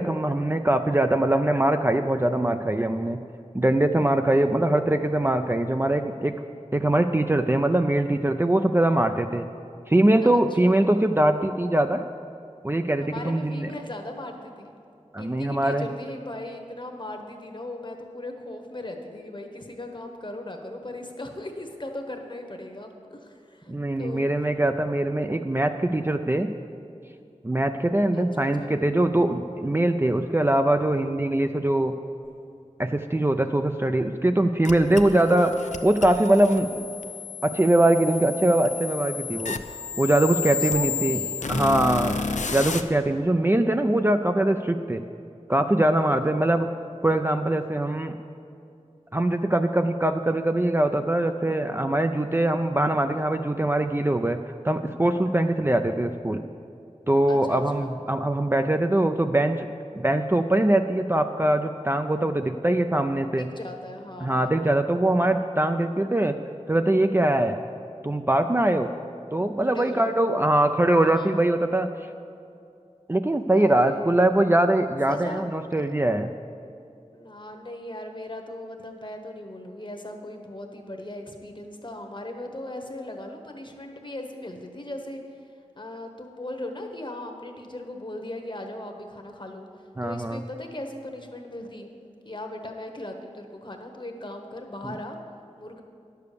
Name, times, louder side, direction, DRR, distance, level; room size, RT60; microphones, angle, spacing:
voice 1, 0.0-3.2 3.5-6.3 6.7-9.5 9.9-12.0 12.6-13.7 15.1-15.9 23.7-26.5 27.4-31.9 32.8-35.5 35.8-36.9 37.4-39.6 40.0-41.2 41.5-42.2 42.5-45.0 45.5-46.7 47.0-48.2 49.1-54.4 54.6-56.4 57.1-59.7 60.0-63.5 64.2-66.4 66.7-67.6 68.0-68.9 69.3-71.9 73.1-76.3 90.0-90.4 94.8-94.9, right 1 dB, 20° right, 6 dB, 0.4 m, -22 dB
voice 2, 10.2-10.7 13.0-14.7 15.2-24.2 28.1-28.7 40.3-41.8 57.3-57.9 63.4-64.8 69.7-70.2 70.9-71.3 73.6-74.1 75.1-75.4 77.1-85.2 85.8-89.7 90.0-91.9 92.2-95.2 95.6-95.8, left 1 dB, 40° left, 4 dB, 1.1 m, -38 dB
sound 1, 34.6-42.8, left 6 dB, 85° left, 0.5 m, -32 dB
10.5 x 6.9 x 6.7 m, 2.5 s
wide cardioid pair, 60°, 12 cm